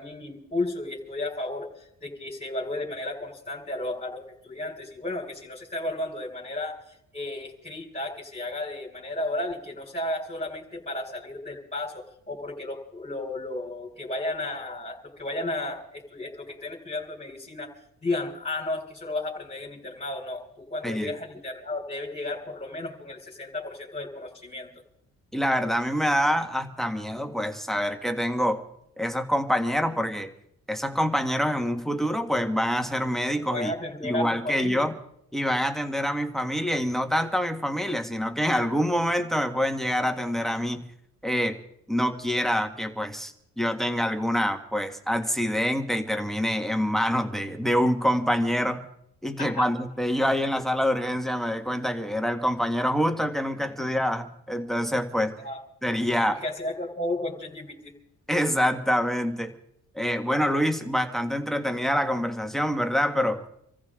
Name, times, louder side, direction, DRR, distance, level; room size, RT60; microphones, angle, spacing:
voice 1, 0.0-17.7 18.0-24.7 33.5-34.8 49.4-49.7 55.4-55.6 56.3-57.9, left 2 dB, 25° left, -4 dB, 3.6 m, -33 dB
voice 2, 25.3-28.6 29.0-30.3 30.7-33.7 34.0-34.9 35.3-40.8 41.2-41.6 41.9-48.9 49.2-55.4 55.8-56.4 58.3-59.6 59.9-63.5, equal, ahead, 7 dB, 1.6 m, -26 dB
26.5 x 14.5 x 3.7 m, 0.71 s
cardioid pair, 90°, 30 cm